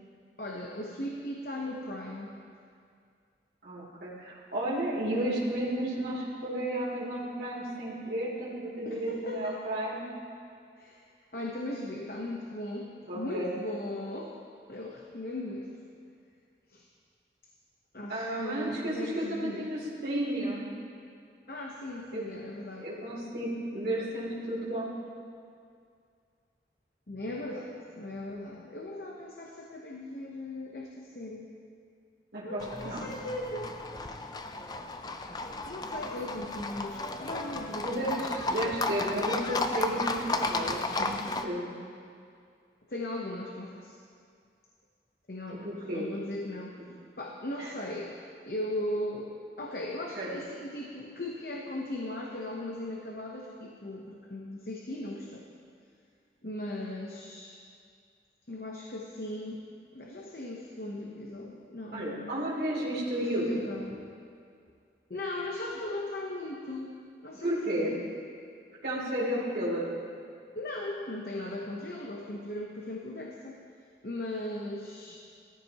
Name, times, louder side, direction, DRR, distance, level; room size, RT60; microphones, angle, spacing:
voice 1, 0.4-2.3 8.8-9.6 10.8-14.3 14.7-15.7 16.7-16.9 17.9-19.7 21.5-22.9 27.1-31.5 32.4-33.8 35.7-38.0 42.9-44.0 45.3-46.8 47.2-48.1 48.4-55.4 56.4-57.5 58.5-59.7 59.9-62.3 63.2-64.1 65.1-66.9 67.2-68.0 70.5-73.6 74.0-75.2, left 1 dB, 55° left, -1 dB, 1.0 m, -38 dB
voice 2, 3.6-10.1 13.1-13.5 18.1-20.6 22.1-22.2 22.8-24.9 32.3-33.0 37.8-41.8 45.6-46.1 47.6-47.7 50.1-50.3 61.9-63.5 67.4-68.0 68.8-69.9, right 1 dB, 70° right, -8 dB, 3.3 m, -32 dB
Livestock farm animals working animals, 32.6-41.4, left 2 dB, 20° left, 0.5 m, -34 dB
17.0 x 14.0 x 3.0 m, 2.3 s
head